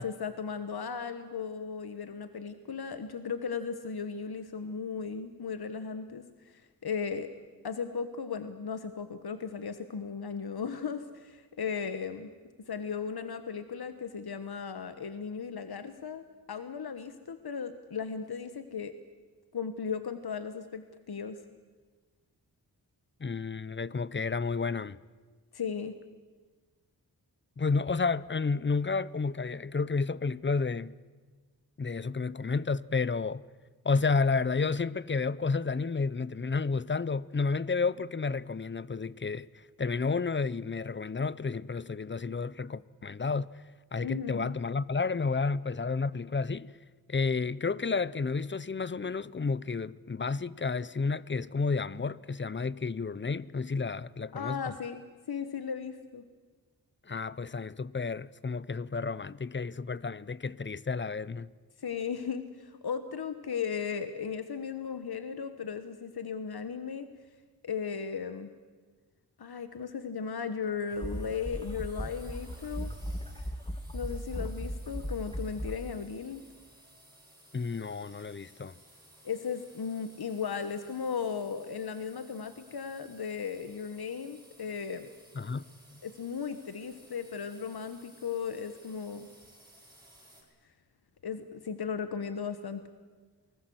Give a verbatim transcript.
se está tomando algo y ver una película. Yo creo que las de Estudio Ghibli son muy, muy relajantes. Eh, hace poco, bueno, no hace poco, creo que salió hace como un año o dos, eh, salió una nueva película que se llama El niño y la garza. Aún no la he visto, pero la gente dice que cumplió con todas las expectativas. Mm, ok, como que era muy buena. Sí. Pues no, o sea, en- nunca como que había- creo que he visto películas de, de eso que me comentas, pero, o sea, la verdad yo siempre que veo cosas de anime me terminan gustando. Normalmente veo porque me recomiendan, pues de que termino uno y me recomiendan otro y siempre lo estoy viendo así los recomendados. Así que te voy a Ujú. tomar la palabra y me voy a empezar a ver una película así. Eh, creo que la que no he visto así más o menos como que básica es una que es como de amor, que se llama de que Your Name, no sé si la, la Ah, conozcas. sí, sí, sí, la he visto. Ah, pues también súper, es como que súper romántica y súper también de que triste a la vez, ¿no? Sí, otro que en ese mismo género, pero eso sí sería un anime. eh, Ay, ¿cómo es que se llama? Your, Lay, Your Lie in April. No sé si lo has visto, como Tu mentira en abril. No, no lo he visto. Ese es mm, igual, es como en la misma temática de Your Name. eh, Ajá. es muy triste, pero es romántico. Es como. Es, sí, te lo recomiendo bastante.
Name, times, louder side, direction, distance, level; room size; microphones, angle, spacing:
voice 1, 0.0-7.3 7.6-12.3 12.7-19.0 19.5-21.4 25.5-26.0 44.0-44.5 54.3-55.0 55.3-56.2 61.8-67.1 67.6-68.5 69.4-72.9 73.9-76.4 79.2-85.1 86.0-89.3 91.2-92.8, left 6 dB, 70° left, 1.2 m, -36 dB
voice 2, 23.2-25.0 27.6-31.0 31.8-33.4 33.8-39.5 39.8-43.6 43.9-46.7 47.1-54.6 57.1-61.5 77.5-78.8 85.3-85.6 85.9-86.0, left 4 dB, 30° left, 0.6 m, -31 dB
sound 1, 70.9-75.8, equal, 15° left, 1.8 m, -37 dB
sound 2, 70.9-90.4, right 1 dB, 10° right, 7.6 m, -58 dB
28.0 x 20.0 x 7.8 m
wide cardioid pair, 80°, 39 cm